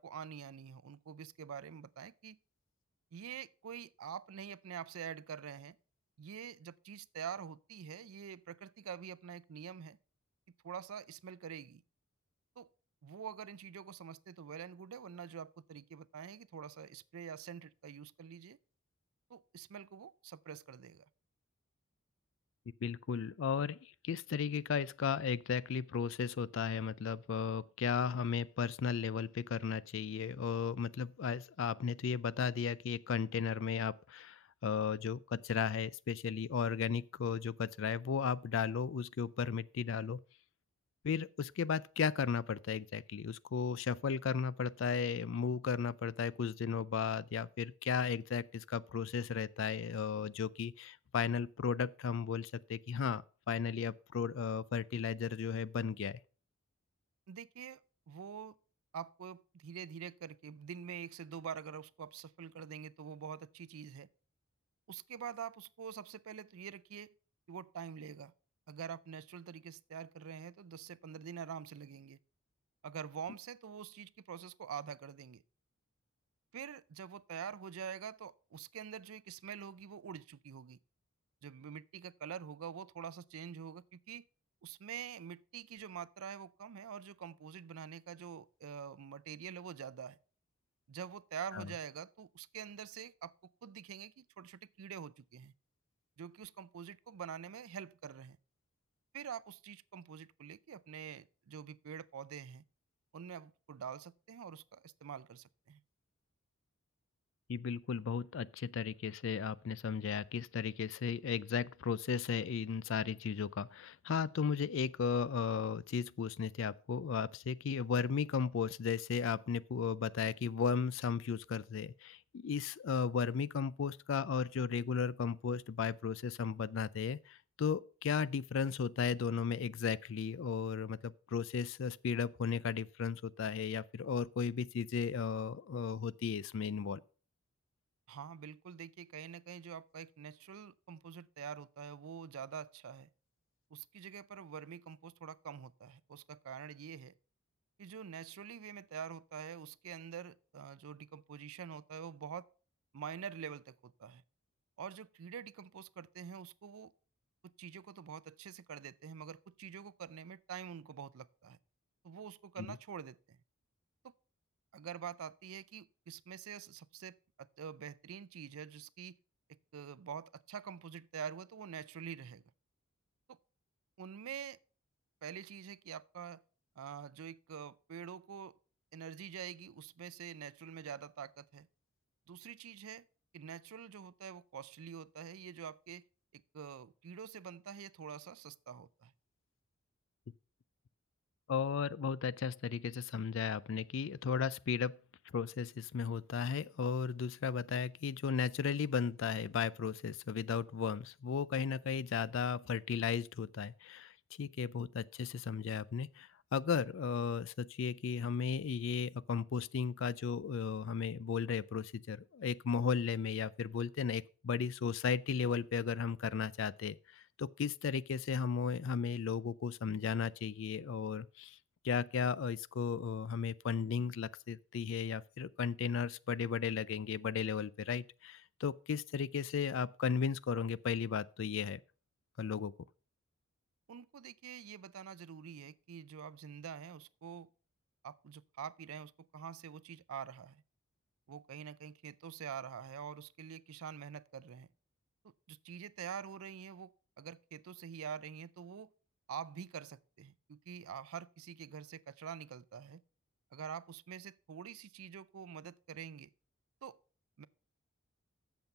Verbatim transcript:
आपको आनी-आनी हो, उनको भी इसके बारे में बताएँ कि ये कोई आप नहीं अपने आप से ऐड कर रहे हैं। ये जब चीज़ तैयार होती है, ये प्रकृति का भी अपना एक नियम है कि थोड़ा-सा स्मेल करेगी। तो वो अगर इन चीज़ों को समझते तो वेल एंड गुड है, वरना जो आपको तरीके बताए हैं कि थोड़ा-सा स्प्रे या सेंट का यूज़ कर लीजिए, तो स्मेल को वो सप्रेस कर देगा। जी, बिल्कुल। और किस तरीके का इसका एग्जैक्टली प्रोसेस होता है, मतलब अ, क्या हमें पर्सनल लेवल पे करना चाहिए? अ, मतलब ऐस आपने तो ये बता दिया कि एक कंटेनर में आप अ, जो कचरा है, स्पेशली ऑर्गेनिक जो कचरा है वो आप डालो, उसके ऊपर मिट्टी डालो। फिर उसके बाद क्या करना पड़ता है एग्जैक्टली? उसको शफ़ल करना पड़ता है, मूव करना पड़ता है कुछ दिनों बाद, या फिर क्या एग्जैक्ट इसका प्रोसेस रहता है अ, जो कि फाइनल प्रोडक्ट हम बोल सकते हैं कि हाँ, फाइनली अब प्रो अ, फर्टिलाइज़र जो है बन गया है? देखिए, वो आपको धीरे-धीरे करके दिन में एक से दो बार अगर उसको आप सफल कर देंगे, तो वो बहुत अच्छी चीज़ है। उसके बाद आप उसको सबसे पहले तो ये रखिए कि वो टाइम लेगा। अगर आप नेचुरल तरीके से तैयार कर रहे हैं, तो दस से पंद्रह दिन आराम से लगेंगे। अगर वॉर्म्स हैं, तो वो उस चीज़ की प्रोसेस को आधा कर देंगे। फिर जब वो तैयार हो जाएगा, तो उसके अंदर जो एक स्मेल होगी, वो उड़ चुकी होगी। जब मिट्टी का कलर होगा, वो थोड़ा-सा चेंज होगा, क्योंकि उसमें मिट्टी की जो मात्रा है वो कम है और जो कंपोज़िट बनाने का जो अ, मटेरियल है वो ज़्यादा है। जब वो तैयार हो हाँ। जाएगा, तो उसके अंदर से आपको खुद दिखेंगे कि छोटे-छोटे कीड़े हो चुके हैं, जो कि उस कंपोज़िट को बनाने में हेल्प कर रहे हैं। फिर आप उस चीज़ कंपोज़िट को लेके अपने जो भी पेड़-पौधे हैं, उनमें आप उसको डाल सकते हैं और उसका इस्तेमाल कर सकते हैं। जी, बिल्कुल, बहुत अच्छे तरीके से आपने समझाया किस तरीके से एग्जैक्ट प्रोसेस है इन सारी चीज़ों का। हाँ, तो मुझे एक अ अ, चीज़ पूछनी थी आपको आपसे कि वर्मी कंपोस्ट जैसे आपने पु बताया कि वर्म्स हम यूज़ करते हैं। इस अ, वर्मी कंपोस्ट का और जो रेगुलर कंपोस्ट बाय प्रोसेस हम बनाते हैं, तो क्या डिफ़रेंस होता है दोनों में एग्ज़ैक्टली? और मतलब प्रोसेस स्पीड अप होने का डिफ़रेंस होता है, या फिर और कोई भी चीज़ें अ अ, होती है इसमें इन्वॉल्व? हाँ, बिल्कुल, देखिए, कहीं न कहीं जो आपका एक नेचुरल कंपोज़िट तैयार होता है, वो ज़्यादा अच्छा है। उसकी जगह पर वर्मी कंपोस्ट थोड़ा कम होता है। उसका कारण ये है कि जो नेचुरली वे में तैयार होता है, उसके अंदर अ, जो डिकम्पोज़िशन होता है, वो बहुत माइनर लेवल तक होता है। और जो कीड़े डिकम्पोज़ करते हैं, उसको वो कुछ चीज़ों को तो बहुत अच्छे से कर देते हैं, मगर कुछ चीज़ों को करने में टाइम उनको बहुत लगता है, तो वो उसको करना छोड़ देते हैं। तो अगर बात आती है कि इसमें से स सबसे अत बेहतरीन चीज़ है, जिसकी एक बहुत अच्छा कंपोज़िट तैयार हुआ, तो वो नेचुरली रहेगा। तो उनमें पहली चीज़ है कि आपका अ, जो एक पेड़ों को एनर्जी जाएगी, उसमें से नेचुरल में ज़्यादा ताकत है। दूसरी चीज़ है कि नेचुरल जो होता है वो कॉस्टली होता है, ये जो आपके एक अ, कीड़ों से बनता है, ये थोड़ा-सा सस्ता होता है। और बहुत अच्छा इस तरीके से समझाया आपने कि थोड़ा स्पीड अप प्रोसेस इसमें होता है, और दूसरा बताया कि जो नेचुरली बनता है बाय प्रोसेस विदाउट वर्म्स वो कहीं न कहीं ज़्यादा फर्टिलाइज्ड होता है। ठीक है, बहुत अच्छे से समझा है आपने। अगर अ, सोचिए कि हमें ये कंपोस्टिंग का जो अ, हमें बोल रहे हैं प्रोसीजर एक मोहल्ले में, या फिर बोलते हैं ना एक बड़ी सोसाइटी लेवल पे अगर हम करना चाहते हैं, तो किस तरीके से हमें हमें लोगों को समझाना चाहिए? और क्या-क्या अ, इसको अ, हमें फंडिंग लग सकती है, या फिर कंटेनर्स बड़े-बड़े लगेंगे बड़े लेवल पे, राइट? तो किस तरीके से आप कन्विंस करोगे, पहली बात तो ये है अ, लोगों को? उनको देखिए ये बताना ज़रूरी है कि जो आप ज़िंदा हैं, उसको आप जो खा पी रहे हैं, उसको कहाँ से वो चीज़ आ रहा है। वो कहीं न कहीं खेतों से आ रहा है और उसके लिए किसान मेहनत कर रहे हैं। तो जो चीज़ें तैयार हो रही हैं, वो अगर खेतों से ही आ रही हैं, तो वो आप भी कर सकते हैं, क्योंकि अ, हर किसी के घर से कचरा निकलता है। अगर आप उसमें से थोड़ी-सी चीज़ों को मदद करेंगे, तो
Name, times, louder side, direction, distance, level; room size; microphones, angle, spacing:
voice 1, 0.0-2.4 3.1-5.8 6.2-10.0 10.6-11.8 12.6-12.7 13.0-18.6 19.3-21.1 57.3-57.8 58.1-58.6 58.9-64.1 64.9-67.1 67.5-68.3 68.7-72.2 72.8-75.4 76.5-80.8 81.4-84.3 84.6-90.2 90.9-93.3 93.6-95.5 96.2-98.4 99.1-102.6 103.1-105.8 138.1-143.1 143.7-147.1 147.8-152.5 152.9-154.2 154.8-156.9 157.6-161.6 162.0-163.4 164.0-164.1 164.7-169.1 169.7-172.4 173.3-173.4 174.0-174.6 175.2-176.4 176.8-178.5 178.9-181.7 182.3-183.1 183.3-186.0 186.3-189.1 233.9-237.5 238.0-240.6 241.3-244.7 245.2-246.9 247.2-248.9 249.3-253.0 253.5-256.3 256.8-257.0 257.4-257.5, right 8 dB, 85° right, 0.4 m, -46 dB
voice 2, 22.8-40.2 41.0-53.2 53.5-56.2 91.6-91.7 107.5-137.0 191.5-195.0 195.3-204.1 204.4-221.6 221.8-231.8 232.4-232.7, left 6 dB, 60° left, 0.4 m, -35 dB
8.0 x 7.0 x 5.3 m
head